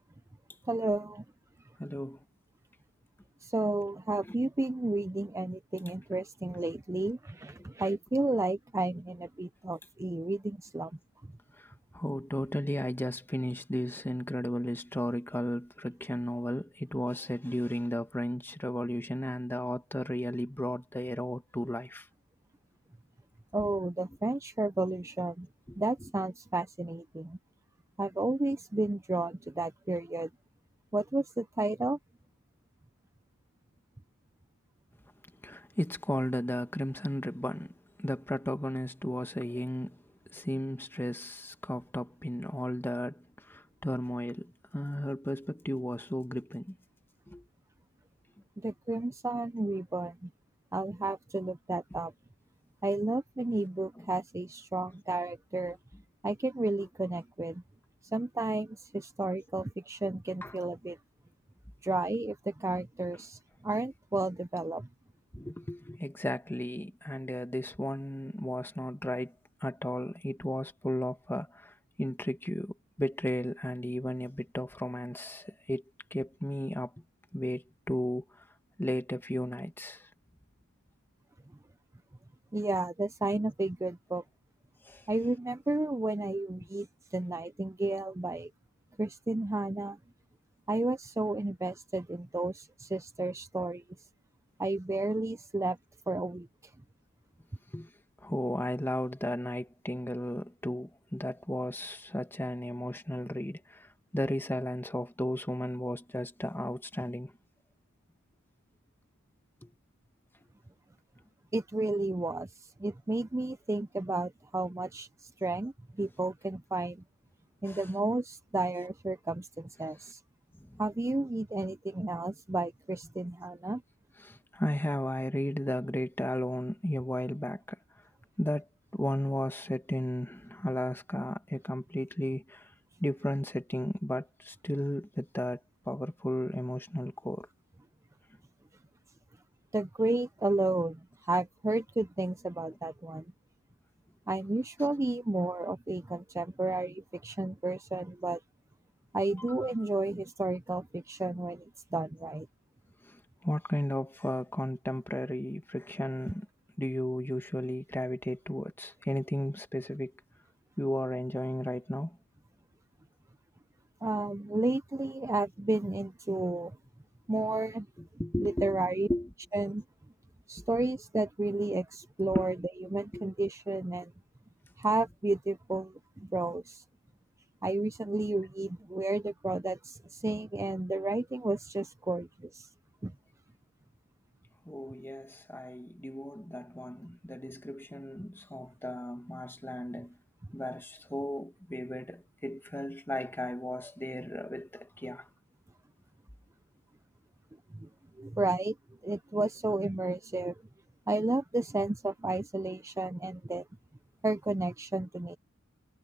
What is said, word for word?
Hello. Hello. So, have you been reading anything interesting lately? I feel like I'm in a bit of a reading slump. Oh, totally. I just finished this incredible historical fiction novel. It was set during the French Revolution, and the author really brought the era to life. Oh, the French Revolution. That sounds fascinating. I've always been drawn to that period. What was the title? It's called The Crimson Ribbon. The protagonist was a young seamstress caught up in all the turmoil. Uh, her perspective was so gripping. The Crimson Ribbon. I'll have to look that up. I love when a book has a strong character I can really connect with. Sometimes historical fiction can feel a bit dry if the characters aren't well developed. Exactly, and uh, this one was not right at all. It was full of uh, intrigue, betrayal, and even a bit of romance. It kept me up way too late a few nights. Yeah, the sign of a good book. I remember when I read The Nightingale by Christine Hanna, I was so invested in those sister stories. I barely slept for a week. Oh, I loved The Nightingale too. That was such an emotional read. The resilience of those women was just outstanding. It really was. It made me think about how much strength people can find in the most dire circumstances. Have you read anything else by Christine Hanna? I have. I read The Great Alone a while back. That one was set in Alaska, a completely different setting, but still with that powerful emotional core. The Great Alone. I've heard good things about that one. I'm usually more of a contemporary fiction person, but I do enjoy historical fiction when it's done right. What kind of uh, contemporary fiction do you usually gravitate towards? Anything specific you are enjoying right now? Um, lately, I've been into more literary fiction, stories that really explore the human condition and have beautiful prose. I recently read Where the Crawdads Sing, and the writing was just gorgeous. Oh, yes, I devoured that one. The descriptions of the marshland were so vivid, it felt like I was there with Kia. Right? It was so immersive. I love the sense of isolation and then her connection to nature.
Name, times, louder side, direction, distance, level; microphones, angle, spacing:
voice 1, 0.7-1.2 3.4-10.9 23.5-25.5 25.8-27.4 28.0-30.3 30.9-32.0 48.6-50.3 50.7-52.1 52.8-55.8 56.2-57.6 58.1-61.0 61.8-64.9 82.5-84.2 85.1-88.5 89.0-90.0 90.7-93.8 94.6-95.8 96.1-96.5 111.5-117.0 117.6-120.2 120.8-123.8 139.7-141.0 141.3-143.2 144.3-148.4 149.1-151.7 151.9-152.5 164.0-166.7 167.3-167.9 168.4-169.1 169.5-169.8 170.5-172.6 172.9-174.1 174.8-176.8 177.6-182.7 183.0-183.1 197.7-197.9 198.2-198.8 199.0-200.5 201.1-203.6 204.2-205.4, right 2 dB, 15° right, 0.4 m, -32 dB
voice 2, 1.8-2.2 4.2-4.3 11.6-22.1 25.7-25.8 35.4-37.7 38.0-40.0 40.3-46.8 47.3-47.4 60.4-60.5 65.3-69.3 69.6-75.8 76.1-76.9 77.3-78.2 78.8-80.1 84.8-85.0 97.7-97.9 98.2-107.3 117.7-117.9 120.7-120.8 124.2-127.8 128.4-128.6 128.9-132.7 133.0-135.6 135.9-137.5 149.5-149.7 153.0-153.2 153.4-156.5 156.8-160.1 160.8-162.2 168.2-169.3 172.3-172.5 173.1-173.3 184.6-190.1 190.5-195.3, left 1 dB, 10° left, 1.6 m, -34 dB
head